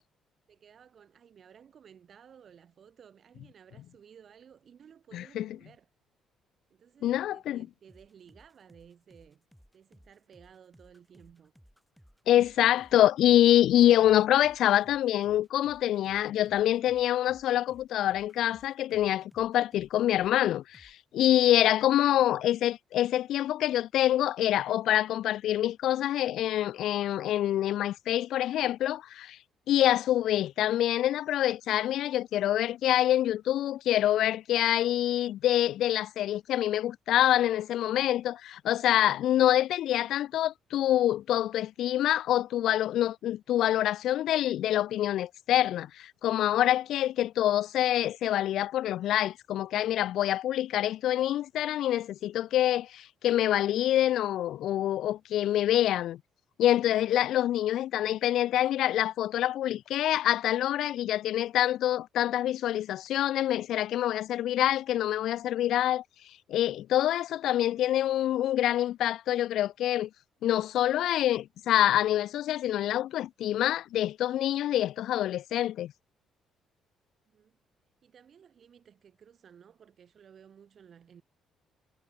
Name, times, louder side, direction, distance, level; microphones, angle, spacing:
voice 1, 0.5-5.9 6.7-9.4 9.7-11.5 77.3-77.6 78.0-81.2, right 8 dB, 40° right, 3.4 m, -56 dB
voice 2, 5.1-5.5 7.0-7.7 12.3-29.4 29.7-56.2 56.6-66.0 66.5-70.1 70.4-75.9, left 12 dB, 65° left, 0.6 m, -26 dB
sound 1, 7.9-20.5 20.7-20.9, equal, ahead, 6.8 m, -60 dB
cardioid pair, 160°, 0 cm